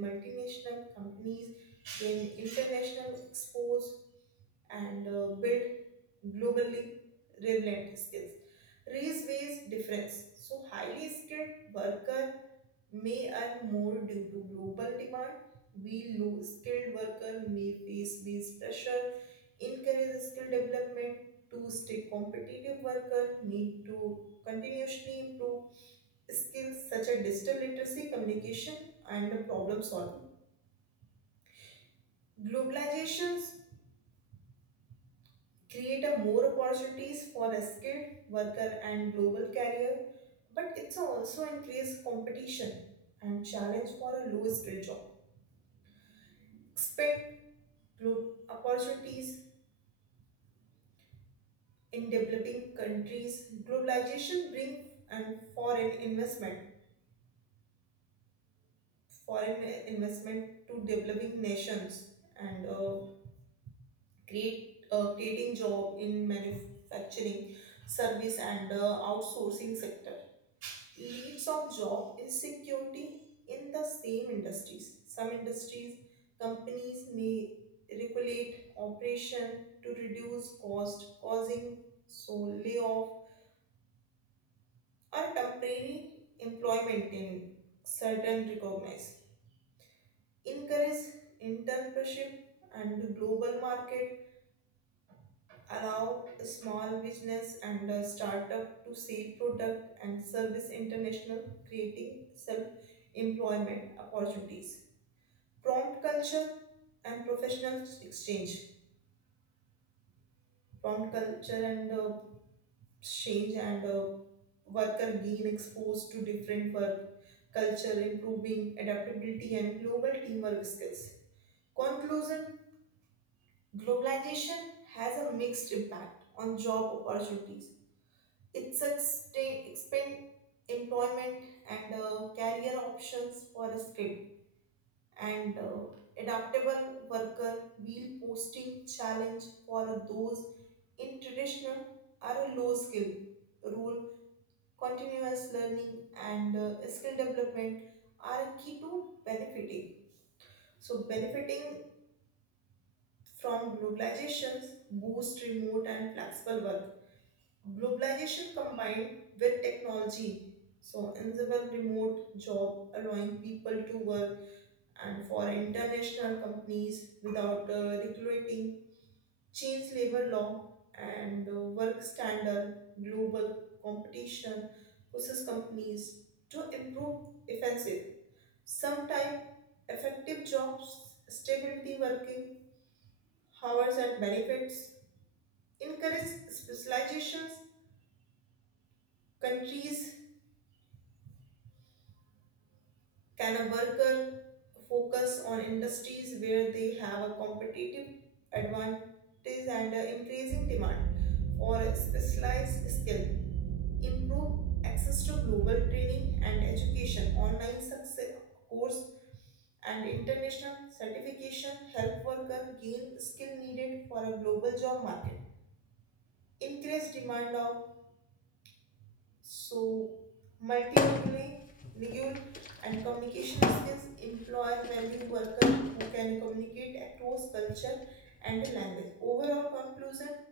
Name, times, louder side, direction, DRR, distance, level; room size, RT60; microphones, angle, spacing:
voice 1, 0.0-3.9 4.7-5.7 6.2-6.9 7.3-8.3 8.5-12.3 12.9-15.4 15.7-21.2 21.5-26.0 26.3-30.2 31.5-31.8 32.4-33.5 35.7-40.0 40.5-42.8 43.2-45.0 46.2-46.3 46.8-47.2 48.0-48.2 48.5-49.4 51.9-54.8 55.1-56.6 59.3-62.0 62.4-63.0 64.3-64.6 64.9-66.6 66.9-70.2 70.6-73.1 73.5-74.9 75.2-75.9 76.4-77.5 77.9-81.8 82.1-83.1 85.1-86.0 86.4-87.4 87.8-89.1 90.4-92.3 92.7-94.1 95.5-102.2 102.5-104.8 105.6-106.5 107.0-108.6 110.8-112.2 113.0-114.1 114.7-121.1 121.8-122.5 123.7-126.1 126.3-127.7 128.5-130.2 130.7-134.2 135.2-135.9 136.2-140.4 141.0-141.8 142.2-143.2 143.6-144.0 144.8-147.8 148.2-149.9 150.4-151.8 153.4-156.8 157.6-160.4 160.8-164.6 165.0-168.7 169.5-170.6 170.9-173.6 173.8-174.9 175.1-176.1 176.5-177.2 177.5-178.0 178.7-179.4 179.9-181.0 181.3-182.5 183.5-184.9 185.8-187.6 189.4-190.1 193.4-194.3 194.9-198.1 198.5-199.0 199.4-201.3 201.6-203.3 204.0-204.6 204.8-208.3 208.7-209.0 209.8-215.4 216.6-217.8 219.4-220.1 220.6-221.5 221.9-230.3, right 5 dB, 75° right, -1 dB, 5.2 m, -36 dB
sound 1, 200.5-207.6, right 10 dB, 55° right, 1.2 m, -32 dB
sound 2, 220.9-221.4 221.8-226.2 227.1-228.7, left 3 dB, 15° left, 1.4 m, -31 dB
20.5 x 8.4 x 4.5 m, 0.77 s
cardioid pair, 115°, 48 cm